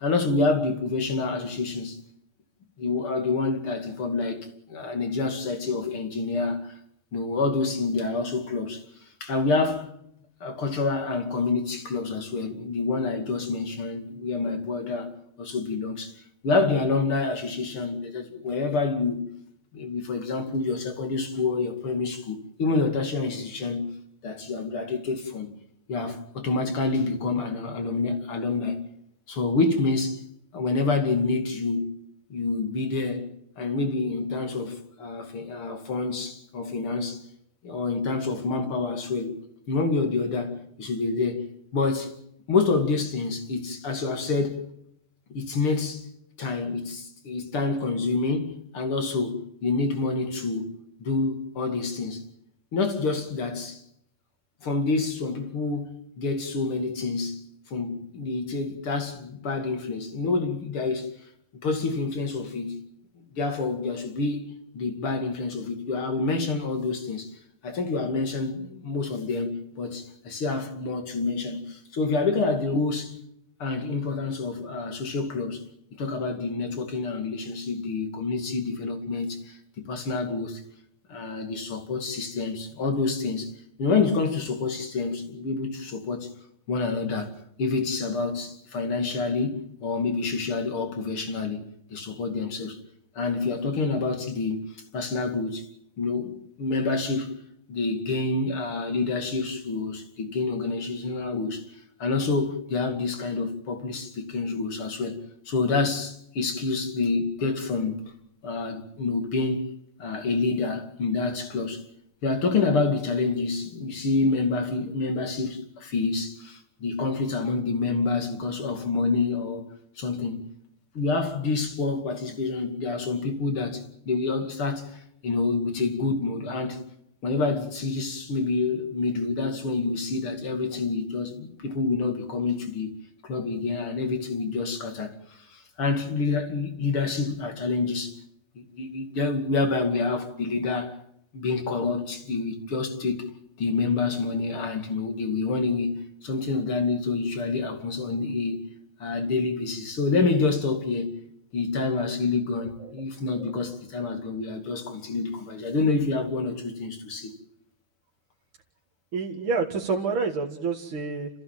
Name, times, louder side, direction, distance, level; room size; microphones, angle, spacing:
voice 1, 0.0-2.0 2.8-6.8 7.1-8.8 9.2-9.9 10.4-16.1 16.4-19.3 19.7-23.9 24.2-25.5 25.9-28.8 29.3-30.2 30.5-31.9 32.3-33.3 33.6-37.2 37.6-39.3 39.7-41.4 41.7-42.1 42.5-44.6 45.3-46.1 46.4-50.7 51.0-52.2 52.7-53.8 54.6-61.1 61.6-62.8 63.2-67.3 67.6-73.1 73.6-75.6 76.0-80.6 81.1-86.3 86.7-92.8 93.1-95.7 96.0-97.3 97.7-101.6 102.0-105.2 105.5-108.0 108.4-109.6 110.0-111.8 112.2-119.7 120.0-120.4 120.9-126.8 127.2-132.9 133.2-138.2 138.5-141.0 141.3-143.2 143.6-148.6 149.0-151.1 151.5-157.3, left 3 dB, 80° left, 3.4 m, -27 dB
voice 2, 159.1-161.3, right 4 dB, 70° right, 2.5 m, -28 dB
29.5 x 15.0 x 7.4 m
omnidirectional pair, 2.4 m